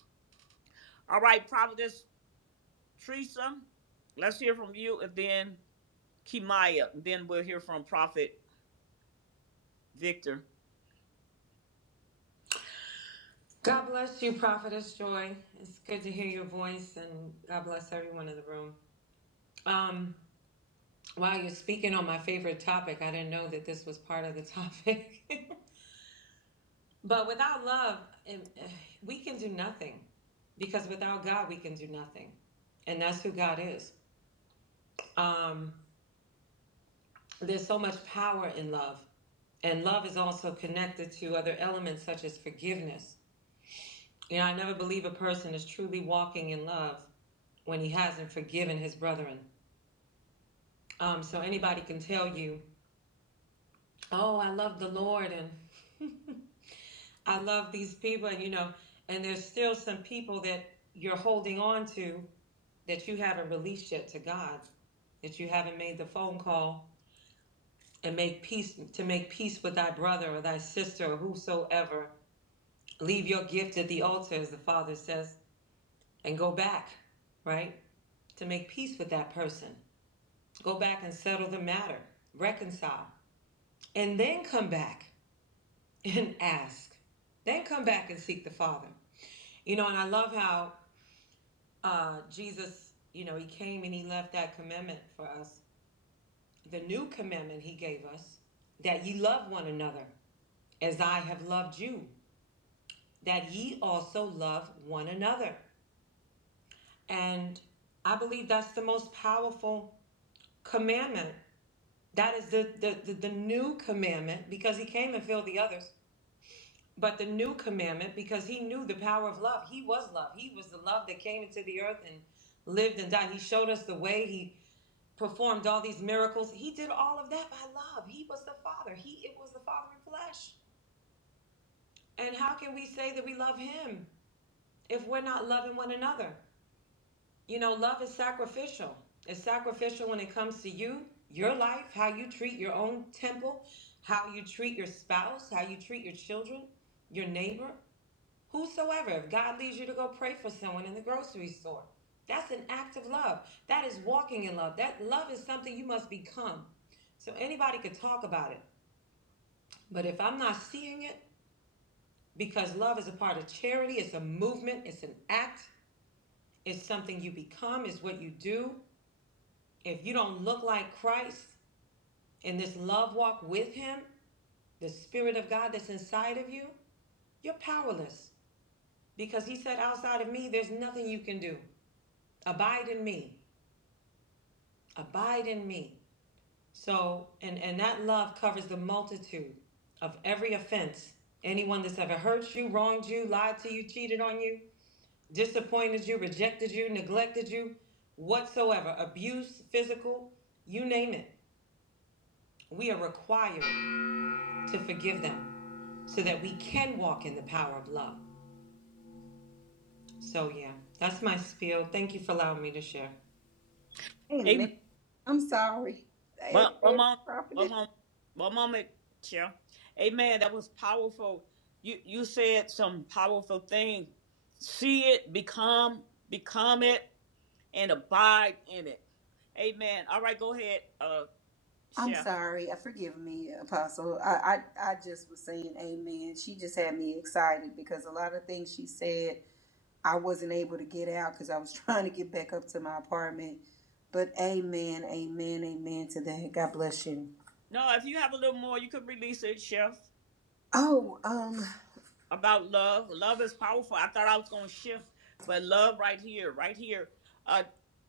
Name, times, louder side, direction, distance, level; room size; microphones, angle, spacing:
voice 1, 1.1-2.0 3.0-3.6 4.2-5.6 6.3-8.3 10.0-10.4 214.0-214.1 214.4-214.7 216.5-217.2 217.6-217.9 218.4-218.9 219.2-219.5 220.0-221.4 221.8-224.1 224.6-226.0 226.3-227.0 227.7-229.0 229.6-231.3 232.1-232.2 247.7-250.0 252.3-255.0 255.5-257.1 257.5-257.7, right 6 dB, 70° right, 0.5 m, -29 dB
voice 2, 12.5-13.3 13.6-18.7 19.7-20.1 21.0-26.2 27.0-30.0 30.6-32.3 32.9-33.9 35.0-35.7 37.4-39.0 39.6-43.1 43.7-47.0 47.7-49.4 51.0-52.6 54.1-56.4 56.7-60.7 60.9-62.2 62.9-64.6 65.2-66.8 68.0-72.1 73.0-75.3 76.2-77.0 77.4-77.8 78.4-79.8 80.6-82.1 82.3-83.1 83.9-85.1 86.0-86.9 87.5-90.8 91.8-92.8 93.1-95.5 96.7-98.3 98.8-100.1 100.8-102.1 103.2-105.6 107.1-107.6 108.0-109.9 110.6-111.4 112.1-115.9 116.4-116.7 117.0-122.2 122.7-124.5 125.2-130.5 132.2-134.0 134.9-136.4 137.5-139.0 139.3-146.7 147.1-147.8 148.5-151.8 152.3-156.6 157.2-158.6 159.9-161.2 162.4-165.7 166.7-168.8 169.8-171.5 172.4-174.1 174.8-176.7 177.4-178.3 179.2-181.6 182.5-183.3 185.0-185.9 186.7-189.5 190.0-191.1 191.4-194.6 195.3-197.7 198.2-200.3 200.7-201.3 202.7-203.8 204.7-205.4 206.1-208.1 210.2-213.1, right 3 dB, 50° right, 2.1 m, -34 dB
sound 1, 203.6-209.7 210.0-210.5 210.8-211.4 212.0-212.2 214.0-214.1, left 3 dB, 45° left, 2.5 m, -40 dB
voice 3, 214.0-214.7 215.3-216.0 216.4-217.0 217.3-217.7 232.0-239.4 240.0-243.6 244.1-247.3 250.7-251.8 255.4-255.5, right 2 dB, 15° right, 1.0 m, -34 dB
13.0 x 5.1 x 8.9 m
head